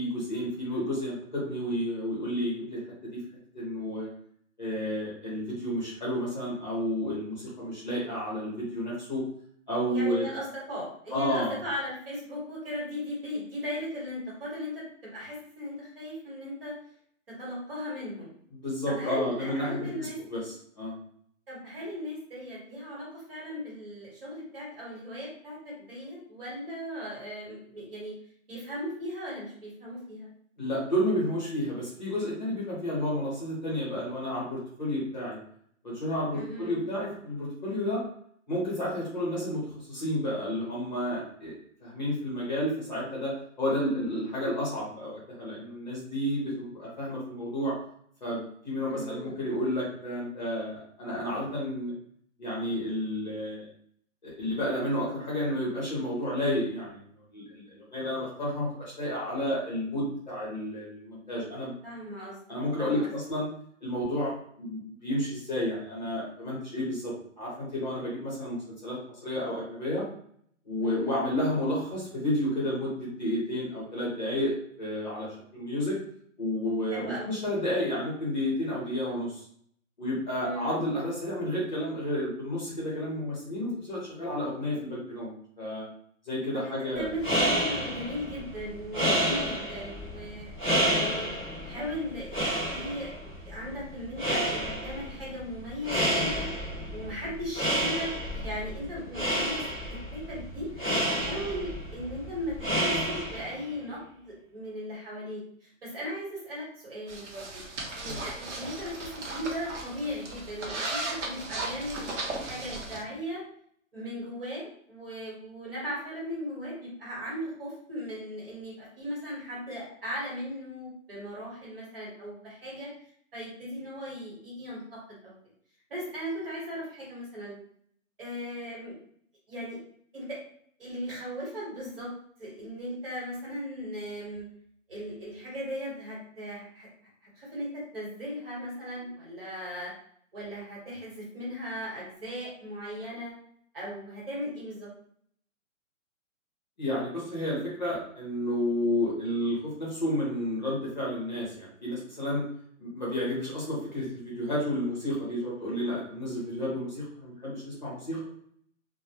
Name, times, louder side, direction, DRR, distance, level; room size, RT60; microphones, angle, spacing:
voice 1, 0.0-3.2 3.5-4.1 4.6-9.2 9.7-10.3 11.1-11.5 18.5-21.0 30.6-35.4 35.8-38.0 38.5-41.5 41.8-47.7 48.2-51.9 52.4-53.7 54.2-61.7 62.5-63.5 63.8-64.3 64.6-70.0 70.7-76.0 76.4-79.4 80.0-85.9 86.3-87.1 108.0-108.3 146.8-152.4 152.8-158.3, left 1 dB, 35° left, -6 dB, 0.7 m, -31 dB
voice 2, 9.9-16.7 17.4-18.3 18.9-20.4 21.5-28.1 28.5-30.3 36.3-36.8 48.9-49.4 61.8-62.4 62.8-63.1 70.8-71.2 76.9-77.3 80.4-80.7 86.5-91.3 91.6-96.5 96.9-107.5 108.0-113.4 113.9-122.9 123.3-125.3 125.9-127.5 128.2-128.9 129.5-129.8 130.1-130.4 130.8-132.1 132.4-134.4 134.9-136.9 137.2-139.9 140.3-143.3 143.7-144.9, equal, 45° right, -5 dB, 1.1 m, -37 dB
sound 1, 87.0-103.6, equal, 20° right, 0.6 m, -30 dB
Packing a pillow in a backpack, 107.1-113.0, right 2 dB, 60° right, 0.7 m, -36 dB
2.1 x 2.1 x 2.8 m, 0.65 s
hypercardioid pair, 180°, 40 cm